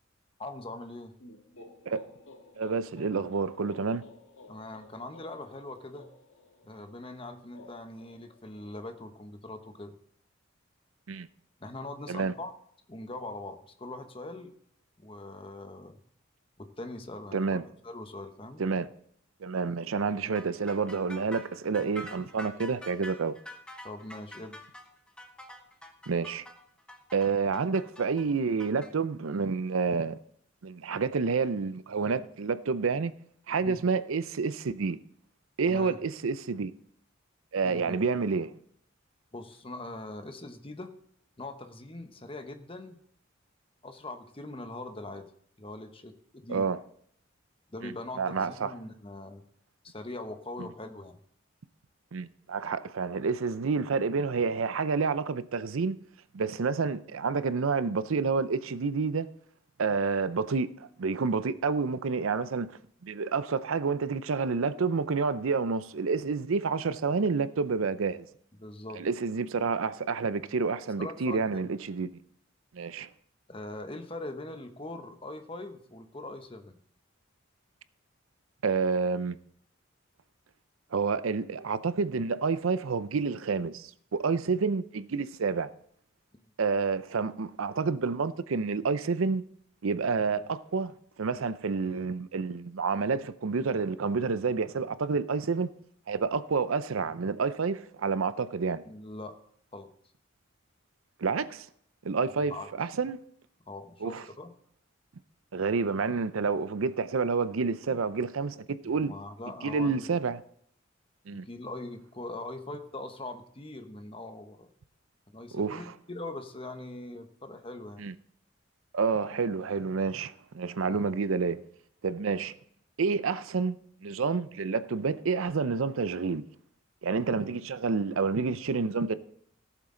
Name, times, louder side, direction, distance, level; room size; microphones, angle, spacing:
voice 1, 0.4-1.2 4.5-6.1 6.6-10.0 11.6-12.5 12.9-14.5 15.0-16.0 16.6-17.6 17.8-18.6 23.8-24.6 33.6-33.8 35.7-36.0 37.6-38.0 39.3-40.9 41.4-43.0 43.8-45.3 45.6-46.7 47.7-49.4 49.8-51.1 68.6-69.0 71.0-71.6 73.5-76.8 86.3-86.5 98.9-99.4 99.7-99.9 102.4-102.7 103.7-104.5 109.1-110.2 111.4-114.7 115.3-118.1 120.8-121.1, left 2 dB, 25° left, 1.0 m, -42 dB
sound 1, 1.2-8.9, left 3 dB, 70° left, 1.6 m, -53 dB
voice 2, 2.6-4.0 11.1-11.3 12.1-12.3 17.3-17.6 18.6-18.9 19.4-23.4 26.1-26.4 27.1-30.2 30.6-33.1 33.5-35.0 35.6-36.7 37.5-38.5 46.5-46.8 47.8-47.9 48.2-48.7 52.1-56.0 56.3-59.3 59.8-68.3 68.9-72.1 72.7-73.1 78.6-79.4 80.9-85.7 86.6-89.4 89.8-90.9 91.2-95.7 96.1-98.8 101.2-101.7 102.0-103.2 104.0-104.2 105.5-109.1 109.6-110.4 111.3-111.5 115.5-115.8 118.0-118.1 118.9-121.6 122.0-122.5 123.0-126.4 127.0-129.1, right 4 dB, 80° right, 0.5 m, -29 dB
sound 2, 20.3-28.9, left 1 dB, 5° left, 1.1 m, -46 dB
17.5 x 7.5 x 3.8 m
head